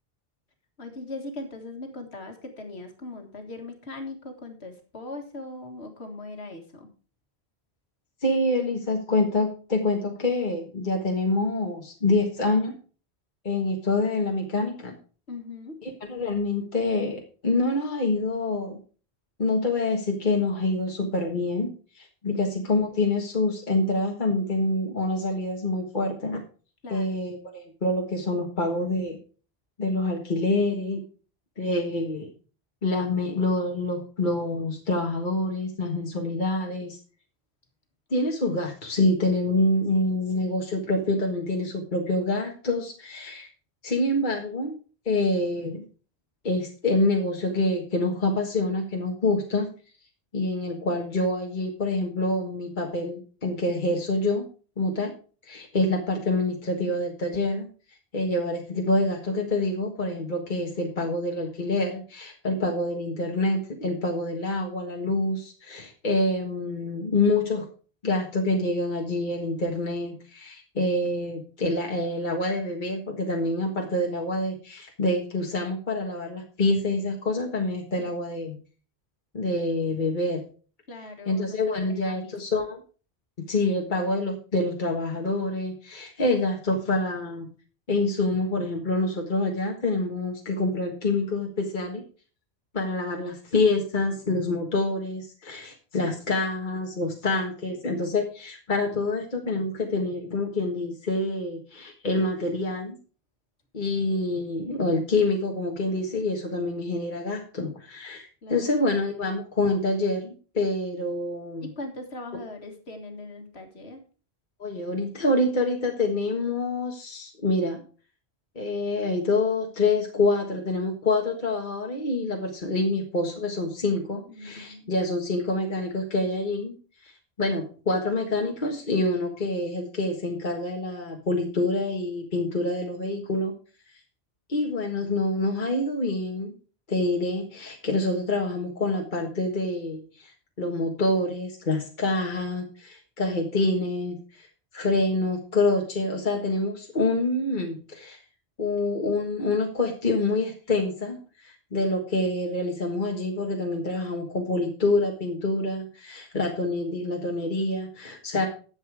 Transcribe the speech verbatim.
Oye, Jessica, entonces me contabas que tenías como un taller mecánico con tu esposo, ¿o cómo era eso? Sí, Elisa, cuenta, te cuento que ya tenemos diez años en esto de la mecánica Ujú. y bueno, realmente no nos ha ido, no te voy a decir que nos ha ido súper bien, porque así como tiene sus entradas, también tiene unas salidas muy fuertes. Claro. Eh, por ejemplo, lo que son los pagos de, de los alquileres, de las, me- lo- lo- los trabajadores, las mensualidades. Tiene sus gastos, sí, tener un, un negocio propio también tiene sus propios gastos. Sin embargo, eh, es el negocio que, que nos apasiona, que nos gusta y en el cual yo allí, por ejemplo, mi papel, el que ejerzo yo como tal, es la parte administrativa del taller, eh, llevar este tipo de gastos que te digo, por ejemplo, que es el pago del alquiler, el pago del internet, el pago del agua, la luz, eh, muchos gastos que llegan allí, el internet, eh, el, a- el agua de beber, porque también aparte del agua de, de que usamos para lavar las piezas y esas cosas, también está el agua de, de beber. Claro, Entonces, bueno, ya estos desaperdicio. son, sí, el pago de los, de los trabajadores, el gasto para e insumos. Por ejemplo, nosotros allá tenemos que comprar químicos especiales para lavar las piezas, los motores, las cajas, los tanques. Entonces, para todo esto tenemos que tener, como quien dice, el material y o el químico, como quien dice, y eso también genera gasto. Entonces, Claro. bueno, ahí vamos con el taller, pero ¿Y cuántos trabajadores tienen en el taller? oye, ahorita, ahorita, ahorita tenemos, mira, eh, hay dos, tres, cuatro, tenemos cuatro trabajadores y la persona y mi esposo, que son cinco, Mm. ya son cinco mecánicos que hay allí. Bueno, cuatro mecánicos y uno que es el que se encarga de la pulitura y pintura de los vehículos. Y bueno, no, nos ha ido bien. Te diré que nosotros trabajamos con la parte de los motores, las cajas, cajetines, frenos, croches. O sea, tenemos un, u- un- una cuestión muy extensa de lo que realizamos allí, porque también trabajamos con pulitura, pintura, la, tone- la tonería. O sea,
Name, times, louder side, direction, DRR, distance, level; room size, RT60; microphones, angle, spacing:
voice 1, 0.8-6.9 15.3-15.8 22.3-22.4 26.8-27.1 78.0-78.2 80.9-81.6 81.9-82.3 108.4-108.9 111.6-114.0 124.3-124.9, left 2 dB, 80° left, 5 dB, 1.9 m, -40 dB
voice 2, 8.2-12.7 13.4-14.9 15.8-18.8 19.4-21.7 22.0-26.4 26.9-29.2 29.8-31.0 31.6-32.3 32.8-37.0 38.1-43.5 43.8-44.7 45.1-45.8 46.4-49.7 50.3-54.5 54.8-55.1 55.4-57.7 58.1-67.7 68.0-78.6 79.3-80.5 81.3-82.8 83.4-87.5 87.9-92.0 92.7-103.0 103.7-111.7 114.6-117.8 118.6-126.7 127.0-133.5 134.5-136.5 136.9-144.5 144.7-148.2 148.6-158.5, left 2 dB, 50° left, 1 dB, 1.7 m, -26 dB
11.5 x 7.6 x 4.8 m, 0.38 s
omnidirectional pair, 1.1 m